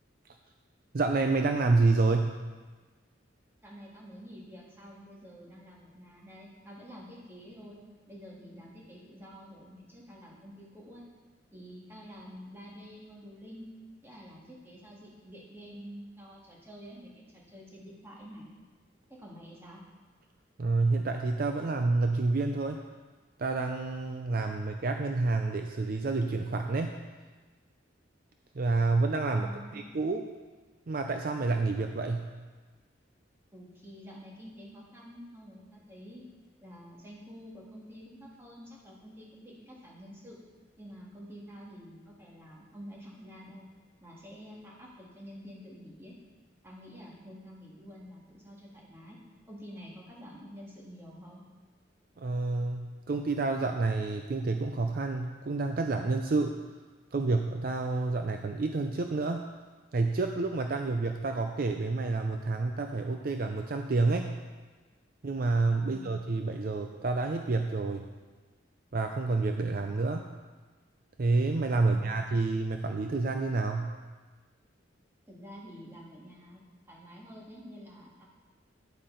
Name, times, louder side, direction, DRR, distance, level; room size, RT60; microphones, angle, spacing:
voice 1, 0.9-2.3 20.6-22.8 23.4-26.9 28.5-30.2 30.9-32.2 52.2-52.8 53.1-56.6 57.1-59.5 59.9-64.3 65.2-68.1 68.9-70.2 71.2-73.9, right 3 dB, 50° right, 5 dB, 0.5 m, -28 dB
voice 2, 3.6-7.8 8.1-11.1 11.5-13.7 14.0-18.5 19.1-19.8 29.4-29.9 33.5-36.2 36.6-40.4 40.8-43.6 44.0-46.2 46.6-49.2 49.5-51.4 65.8-66.2 71.8-72.2 75.3-76.6 76.9-78.2, equal, 15° right, -4 dB, 1.9 m, -48 dB
10.5 x 8.4 x 3.9 m, 1.3 s
head